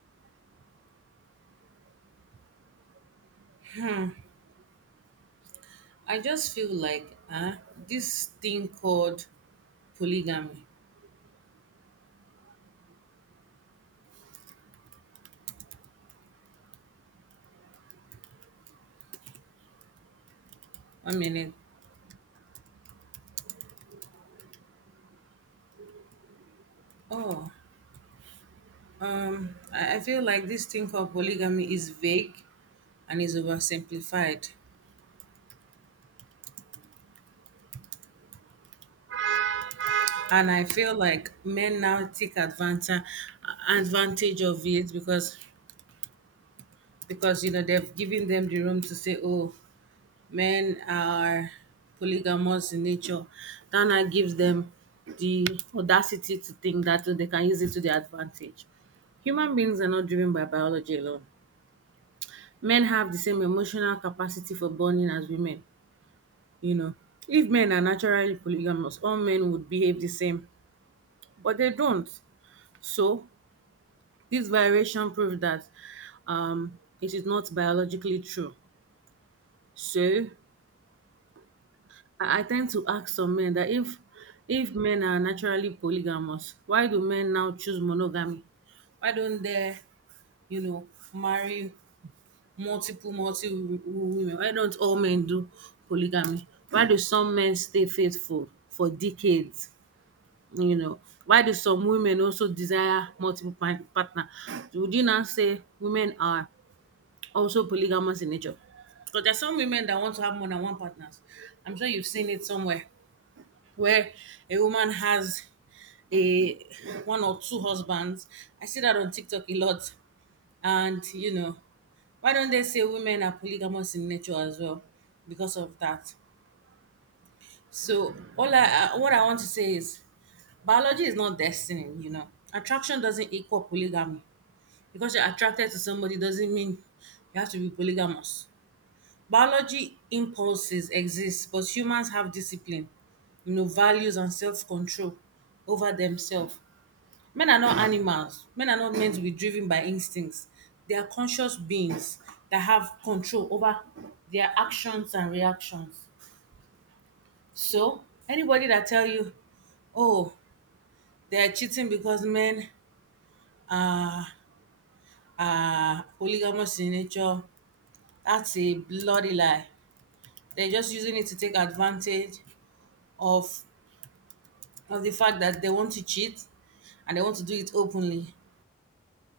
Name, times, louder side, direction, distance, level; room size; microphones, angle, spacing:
voice 1, 3.6-4.2 6.1-9.2 10.0-10.6 21.0-21.5 23.9-24.0 25.8-26.0 27.1-27.5 29.0-32.3 33.1-34.5 39.1-45.5 47.1-49.5 50.3-51.6 52.0-54.7 55.1-58.5 59.3-61.2 62.3-65.6 66.6-66.9 67.3-70.5 71.4-72.1 72.8-73.3 74.3-78.5 79.8-80.3 82.2-88.4 89.0-89.8 90.5-90.9 91.1-91.8 92.6-96.4 96.7-98.5 98.8-99.5 100.5-101.0 101.3-106.5 107.3-108.8 109.1-112.9 113.8-115.4 115.8-119.9 120.6-121.6 122.2-124.8 125.3-126.0 127.7-130.0 130.6-134.2 134.9-136.8 137.3-138.4 139.3-142.9 143.5-145.2 145.7-146.6 147.3-150.4 150.9-152.1 152.5-155.9 157.6-159.3 159.9-160.3 161.3-162.7 163.7-164.3 165.4-167.5 168.2-169.7 170.6-172.4 173.2-173.6 174.9-176.4 177.1-178.3, right 6 dB, 90° right, 0.5 m, -27 dB
6.0 x 2.9 x 2.4 m
head